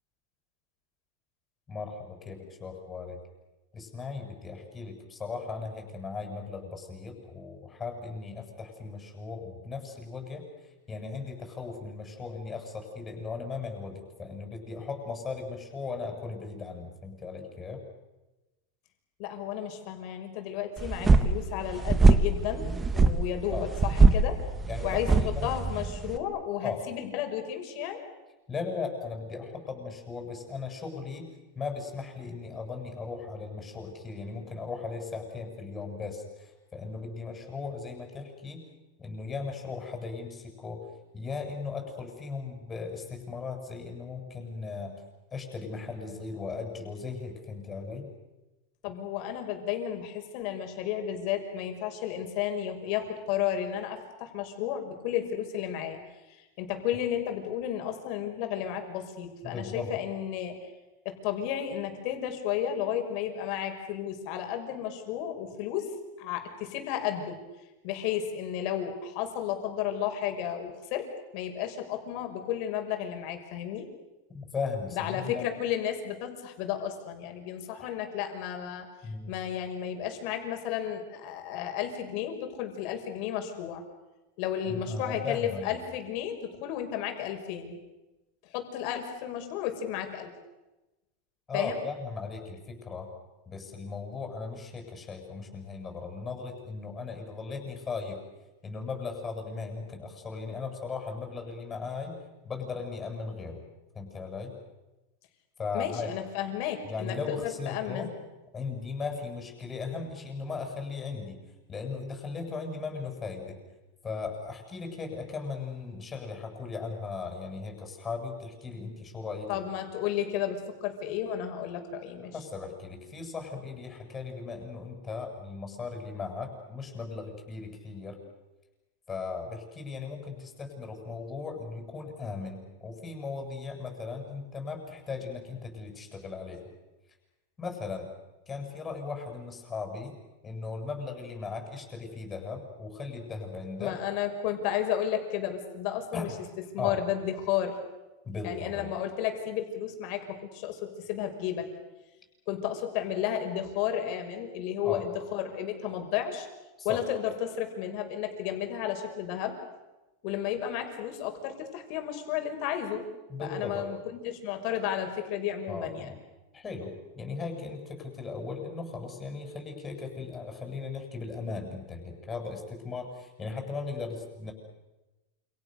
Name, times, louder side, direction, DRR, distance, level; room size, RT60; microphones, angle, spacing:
voice 1, 1.7-3.2 3.7-10.4 10.9-17.8 23.5-23.7 24.6-25.5 26.6-26.8 28.5-31.3 31.6-38.6 39.0-40.8 41.1-44.9 45.3-48.1 59.4-60.0 74.3-75.4 77.8-77.9 79.0-79.3 84.7-85.8 91.5-93.1 93.5-98.2 98.6-102.2 102.4-103.6 103.9-104.6 105.6-106.1 106.9-108.1 108.5-111.4 111.7-113.6 114.0-119.6 122.3-128.2 129.1-136.6 137.6-138.1 138.5-140.1 140.4-144.0 146.1-146.4 146.8-147.0 148.2-148.9 154.8-155.0 156.8-157.0 163.3-163.9 165.7-166.2 166.5-174.5, left 4 dB, 15° left, 3 dB, 7.8 m, -37 dB
voice 2, 19.2-24.4 24.8-28.1 48.8-56.0 56.3-60.6 61.0-65.9 66.2-67.4 67.8-71.1 71.3-73.9 74.9-83.8 84.4-87.8 88.5-90.3 91.5-91.8 105.7-108.1 119.5-122.3 143.8-146.3 146.7-147.8 148.4-151.7 152.5-156.5 156.8-159.5 160.2-163.1 163.4-166.1, left 10 dB, 50° left, 4 dB, 6.0 m, -33 dB
sound 1, 20.8-26.2, right 3 dB, 15° right, 1.7 m, -22 dB
29.0 x 29.0 x 6.9 m, 1.0 s
supercardioid pair, 150°, 0 cm